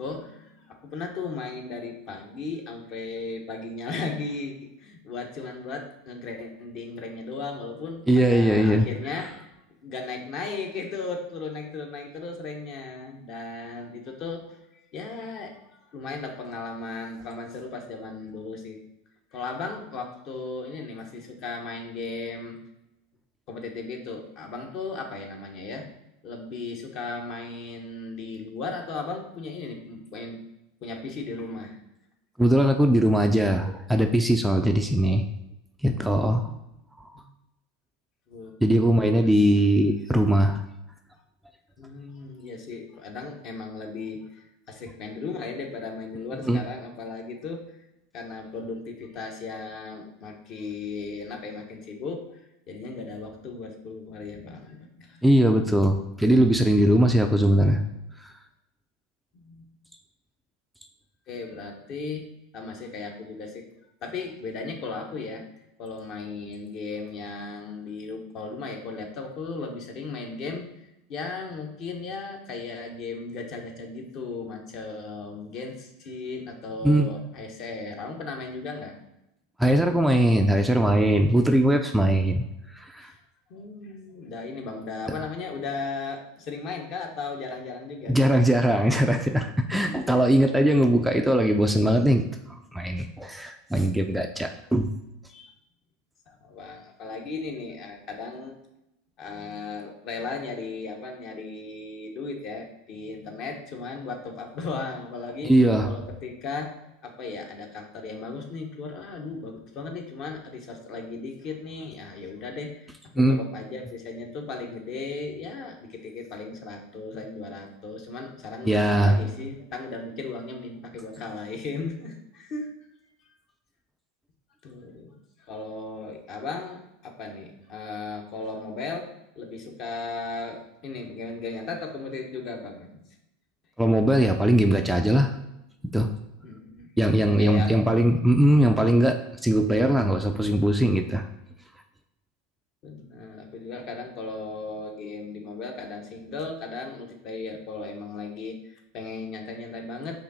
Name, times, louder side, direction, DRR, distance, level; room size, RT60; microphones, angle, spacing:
voice 1, 0.0-9.6 9.8-18.8 19.3-22.6 23.5-25.9 26.2-30.4 30.8-31.8 36.4-36.6 37.1-37.2 38.3-38.5 39.2-39.3 41.8-47.7 48.1-52.3 52.7-55.2 59.3-59.7 61.3-62.2 62.5-63.7 64.0-65.4 65.8-78.9 83.0-83.2 83.5-88.2 89.7-90.3 95.3-95.5 96.3-98.5 99.2-105.5 105.8-122.7 124.6-125.2 125.5-133.0 136.4-136.9 137.2-137.8 142.8-150.2, left 4 dB, 50° left, 2 dB, 1.0 m, -36 dB
voice 2, 8.1-8.9 32.4-35.2 35.8-36.5 38.6-40.6 46.4-46.6 55.2-57.8 58.2-58.3 76.8-77.1 79.6-82.4 82.7-83.1 88.1-92.2 92.5-94.9 105.4-105.9 113.2-113.4 118.7-119.2 133.8-135.4 135.9-136.1 137.0-141.2, right 1 dB, 5° right, 4 dB, 0.4 m, -21 dB
4.9 x 2.7 x 4.0 m, 0.88 s
hypercardioid pair, 95°, 0 cm